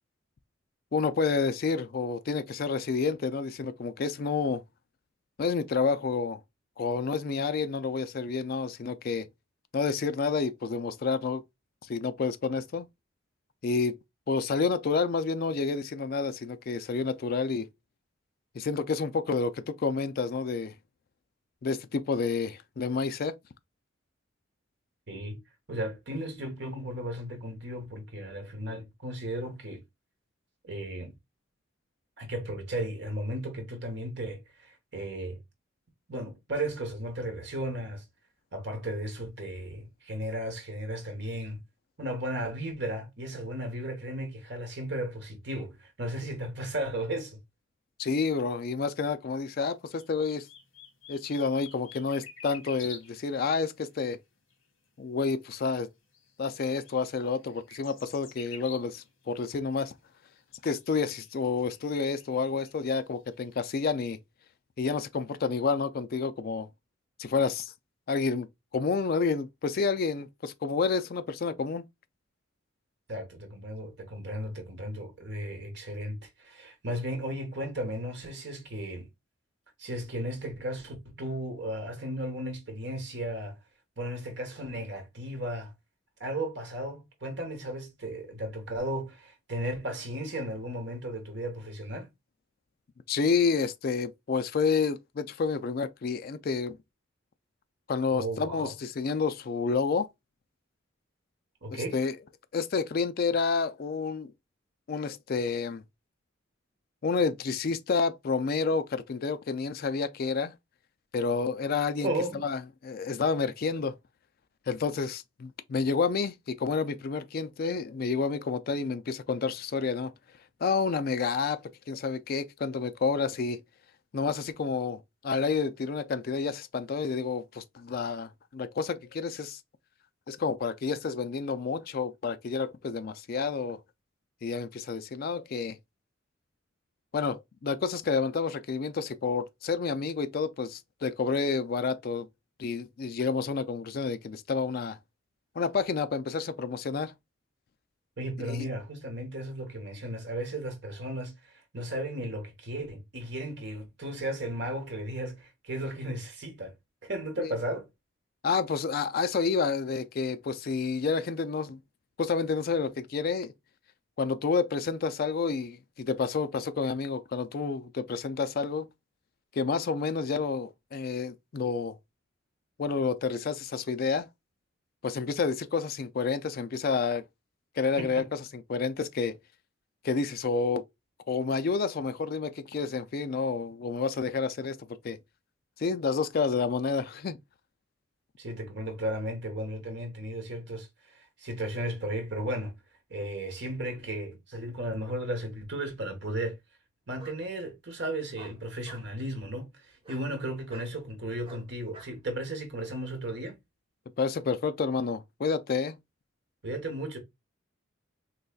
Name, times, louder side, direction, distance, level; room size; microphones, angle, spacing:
voice 1, 0.9-4.6 5.4-6.4 6.8-9.3 9.7-11.4 11.9-12.9 13.6-14.0 14.3-17.7 18.6-20.7 21.6-23.3 48.0-50.5 51.1-54.2 55.0-55.9 56.4-59.9 60.6-64.2 64.8-66.7 67.2-67.7 68.1-68.5 68.7-71.8 93.1-96.8 97.9-100.1 101.7-102.1 102.5-104.3 104.9-105.8 107.0-110.5 111.1-114.0 114.7-120.1 120.6-121.6 121.9-123.6 124.1-129.6 130.3-133.8 134.4-135.8 137.1-142.3 142.6-145.0 145.6-147.1 148.4-148.7 157.4-157.5 158.4-161.8 162.2-163.5 164.2-168.9 169.6-171.9 172.8-174.3 175.0-177.2 177.8-179.4 180.0-180.8 181.3-184.8 185.0-185.2 185.8-187.4 204.2-206.0, left 5 dB, 50° left, 0.4 m, -29 dB
voice 2, 25.1-25.4 25.7-29.8 30.6-31.1 32.2-35.4 36.1-38.0 38.5-41.6 42.0-47.4 73.1-79.1 79.8-83.6 84.0-85.7 86.2-92.1 98.1-98.7 101.6-102.0 112.0-112.4 148.2-151.3 151.7-156.7 157.0-157.9 178.0-178.3 188.4-192.7 193.1-196.5 197.1-203.6 206.6-207.2, right 1 dB, 60° right, 1.2 m, -35 dB
sound 1, 49.6-54.1 54.5-54.6 55.2-55.3 56.1-59.2 59.5-59.6 60.3-63.9, left 6 dB, 75° left, 1.4 m, -49 dB
Bark, 195.6-195.7 197.2-197.4 198.3-199.1 200.0-200.3 200.7-200.9 201.4-202.1, right 2 dB, 25° right, 0.9 m, -49 dB
4.0 x 3.1 x 2.2 m
head